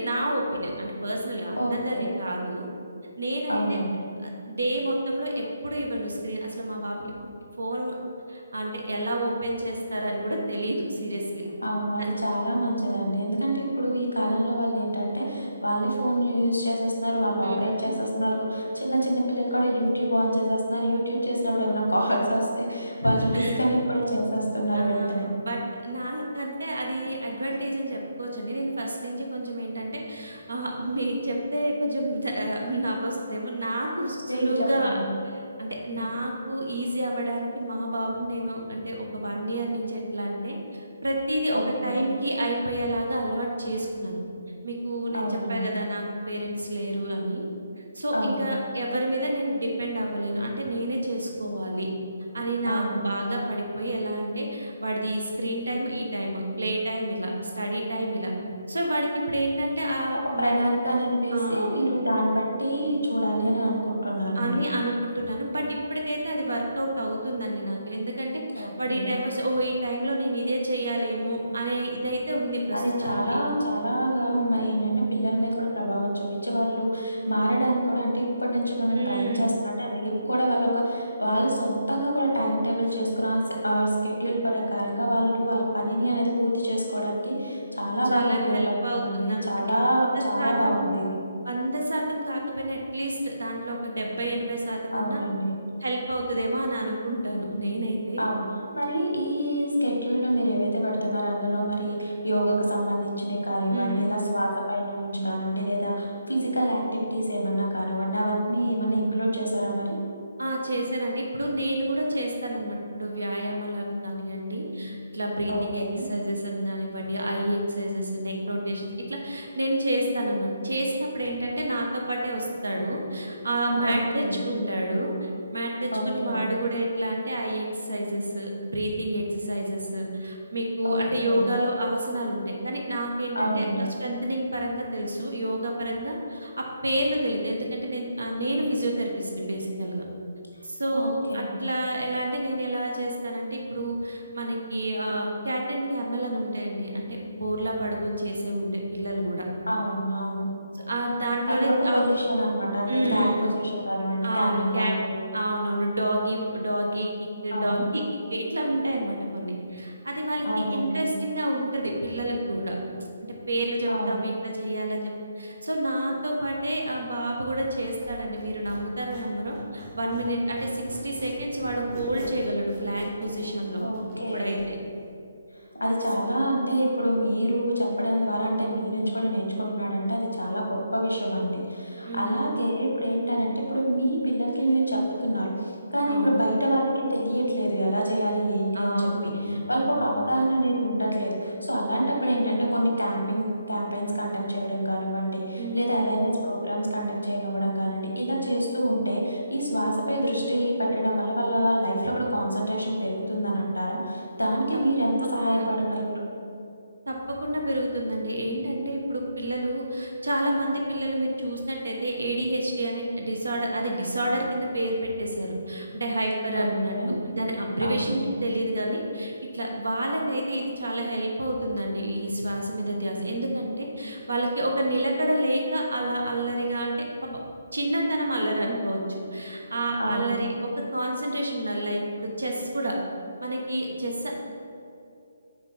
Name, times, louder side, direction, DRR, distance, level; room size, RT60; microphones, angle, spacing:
voice 1, 0.0-2.7 3.2-3.8 4.2-7.3 7.6-8.0 8.3-11.5 12.0-12.1 17.4-17.6 17.9-18.0 23.0-23.6 24.7-35.0 35.3-44.2 44.6-47.4 47.9-51.9 52.3-58.3 58.7-60.5 61.3-61.7 64.3-73.2 78.9-79.4 88.1-89.7 90.1-90.9 91.4-95.2 95.8-98.3 103.7-104.1 110.4-140.0 140.6-149.4 150.7-152.0 152.9-153.5 154.2-155.0 155.3-157.1 157.4-158.0 158.3-162.8 163.5-165.1 165.4-173.8 174.3-174.8 182.0-182.6 186.1-186.4 188.7-190.2 195.6-196.1 204.7-204.8 205.4-205.7 207.1-227.0 227.7-232.9 233.4-234.4, right 1 dB, 70° right, 0 dB, 1.0 m, -29 dB
voice 2, 1.6-2.1 3.5-4.0 11.6-25.2 34.3-34.5 34.8-35.1 41.5-42.0 45.1-45.7 48.1-48.4 52.7-53.0 60.4-64.6 68.6-69.1 72.7-91.0 94.9-95.5 98.2-98.4 98.7-110.0 115.5-116.0 123.8-124.4 125.9-126.5 130.8-131.4 133.3-133.9 140.9-141.6 149.7-150.4 151.5-155.2 157.5-157.8 160.4-161.0 163.9-164.1 173.8-174.6 175.8-180.7 180.9-185.5 185.9-206.3 216.5-217.1 217.8-218.3 230.0-230.3, right 1 dB, 85° left, -1 dB, 1.3 m, -26 dB
Squeak, 167.8-170.3 170.6-174.7, right 1 dB, 35° right, 1.2 m, -41 dB
6.1 x 4.2 x 3.9 m, 2.6 s
figure-of-eight pair, 140°, 0 cm